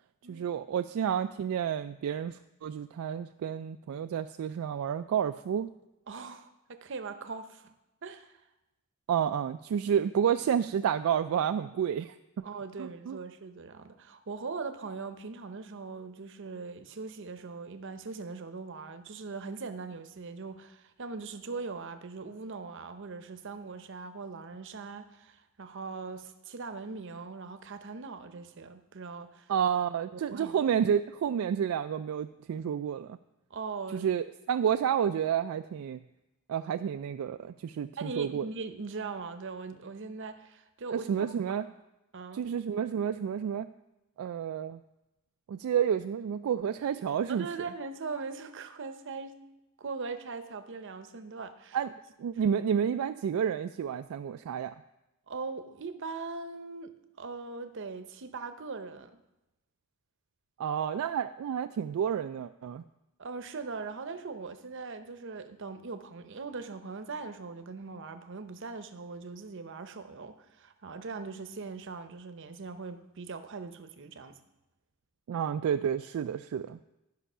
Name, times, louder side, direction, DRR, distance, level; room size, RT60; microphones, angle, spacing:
voice 1, 0.3-5.7 9.1-12.4 12.8-13.2 29.5-33.2 33.9-36.0 36.5-38.5 40.9-41.7 42.3-43.7 44.2-44.8 45.5-47.5 51.7-51.9 52.2-54.7 60.6-62.8 75.3-76.8, right 8 dB, 75° right, 9 dB, 0.3 m, -30 dB
voice 2, 6.1-7.7 8.0-8.4 12.4-29.5 30.1-30.5 33.5-34.1 38.0-41.5 42.1-42.5 47.3-49.4 49.8-51.8 55.3-56.9 57.2-59.1 63.2-74.4, right 4 dB, 60° right, 9 dB, 0.7 m, -40 dB
11.5 x 5.6 x 5.5 m, 0.98 s
head